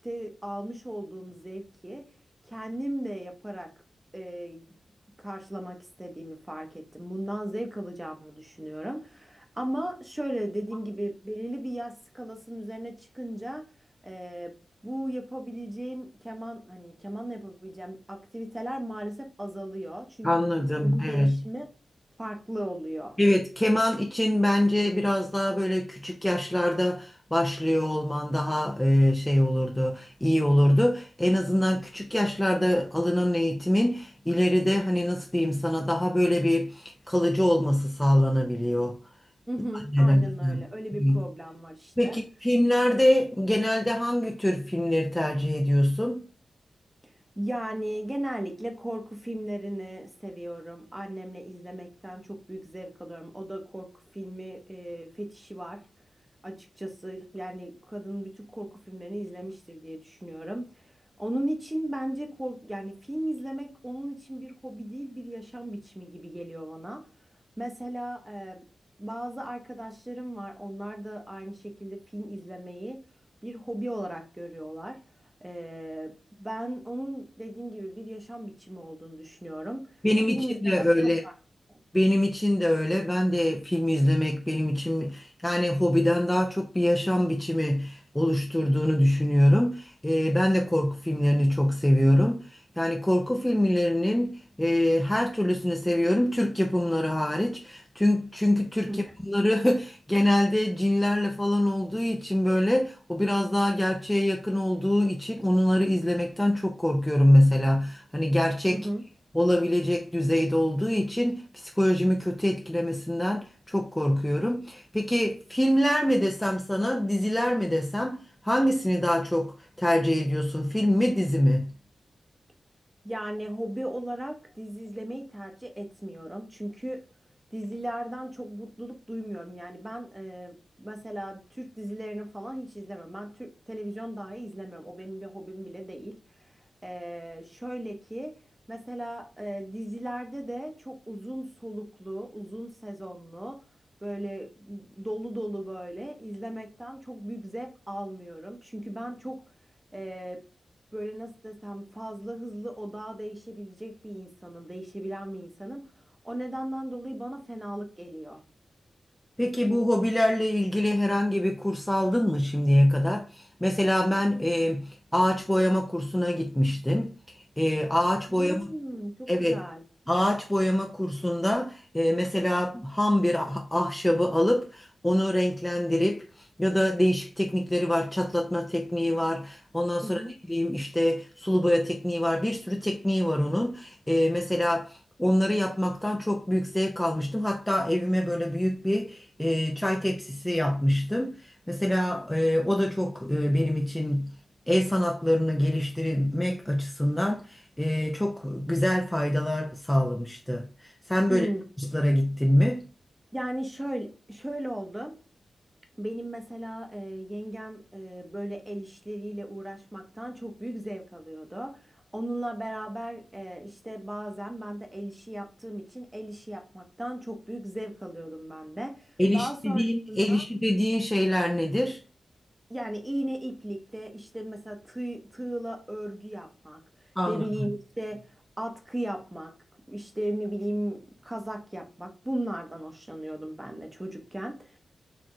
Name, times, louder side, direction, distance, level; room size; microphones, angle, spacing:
voice 1, 0.0-2.0 2.4-3.7 4.1-4.6 5.2-13.6 14.0-14.5 14.8-20.5 20.8-21.7 22.2-23.2 39.5-42.2 47.0-55.8 56.4-60.9 61.2-67.0 67.6-68.6 69.0-73.0 73.4-75.0 75.4-79.8 80.3-80.7 81.0-81.3 98.9-99.1 108.7-109.0 123.0-127.0 127.5-136.2 136.8-138.3 138.7-143.6 144.0-149.4 149.9-150.4 150.9-155.8 156.2-158.4 168.3-169.8 180.0-180.3 201.3-201.6 203.3-205.2 206.0-211.8 212.1-220.4 222.7-226.8 227.3-228.3 228.6-229.5 229.9-234.8, right 1 dB, 15° right, 0.9 m, -36 dB
voice 2, 20.2-21.4 23.2-39.0 39.9-40.6 40.9-41.2 42.0-46.2 80.0-81.2 81.9-98.9 99.2-108.9 109.3-121.7 159.4-167.2 167.6-168.7 169.3-169.6 170.1-180.2 180.5-194.3 194.7-201.5 201.8-202.8 219.2-222.0 227.2-227.4, left 1 dB, 10° left, 0.4 m, -25 dB
4.2 x 2.9 x 3.0 m
wide cardioid pair, 100°, 0 cm